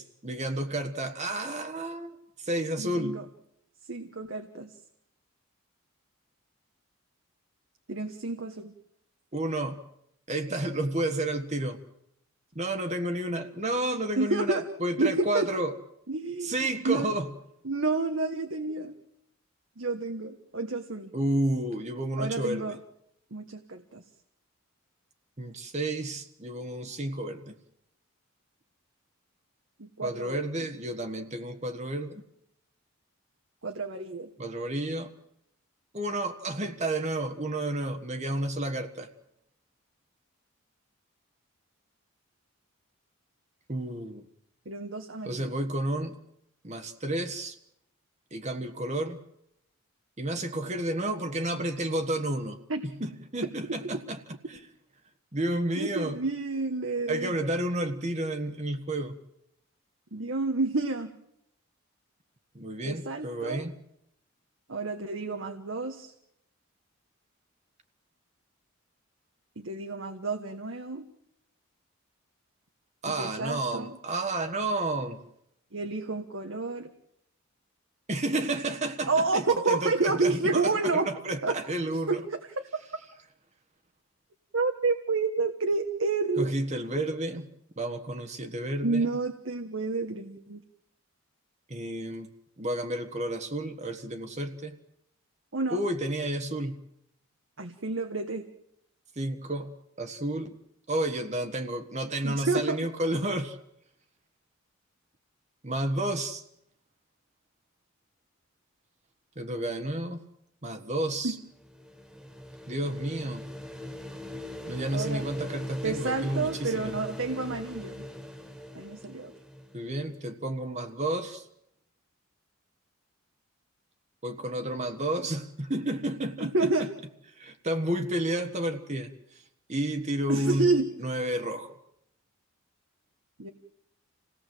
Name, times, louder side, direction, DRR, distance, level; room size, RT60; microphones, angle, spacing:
voice 1, 0.0-2.1 2.4-3.2 9.3-9.8 10.3-11.8 12.5-15.7 16.4-17.3 21.1-22.8 25.4-27.5 30.0-32.2 34.4-35.1 35.9-39.1 43.7-44.2 45.2-46.2 46.6-47.6 48.3-49.2 50.2-52.6 52.8-54.2 54.5-54.7 55.3-56.2 57.1-59.2 62.5-63.8 73.0-75.2 78.1-82.2 86.4-87.5 87.8-89.1 91.7-92.3 92.6-94.8 95.7-96.8 99.1-100.6 100.9-103.6 105.6-106.4 109.3-110.2 110.6-111.4 112.7-113.5 114.7-116.9 119.7-121.5 124.2-126.7 127.4-129.4 129.7-130.7 131.0-131.7, right 1 dB, 30° right, 7 dB, 1.4 m, -31 dB
voice 2, 2.8-3.2 3.9-4.7 7.9-8.7 14.2-14.6 15.0-15.5 16.1-16.5 16.8-17.1 17.6-18.9 19.8-21.1 22.2-22.8 23.3-24.0 29.8-30.7 33.6-34.3 44.6-45.5 52.7-52.8 55.8-57.3 60.1-61.1 62.8-63.6 64.7-66.1 69.6-71.1 73.1-73.9 75.7-76.9 79.1-81.1 81.4-81.6 82.1-82.4 84.5-86.5 88.8-90.6 95.5-95.8 97.6-98.4 102.2-102.8 111.2-111.4 114.9-115.3 115.8-118.1 118.7-119.3 126.4-126.9 130.3-130.8 133.4-133.5, right 3 dB, 60° right, 5 dB, 1.4 m, -29 dB
sound 1, 111.3-120.1, left 1 dB, 5° right, 1.3 m, -41 dB
27.5 x 17.5 x 7.8 m, 0.77 s
head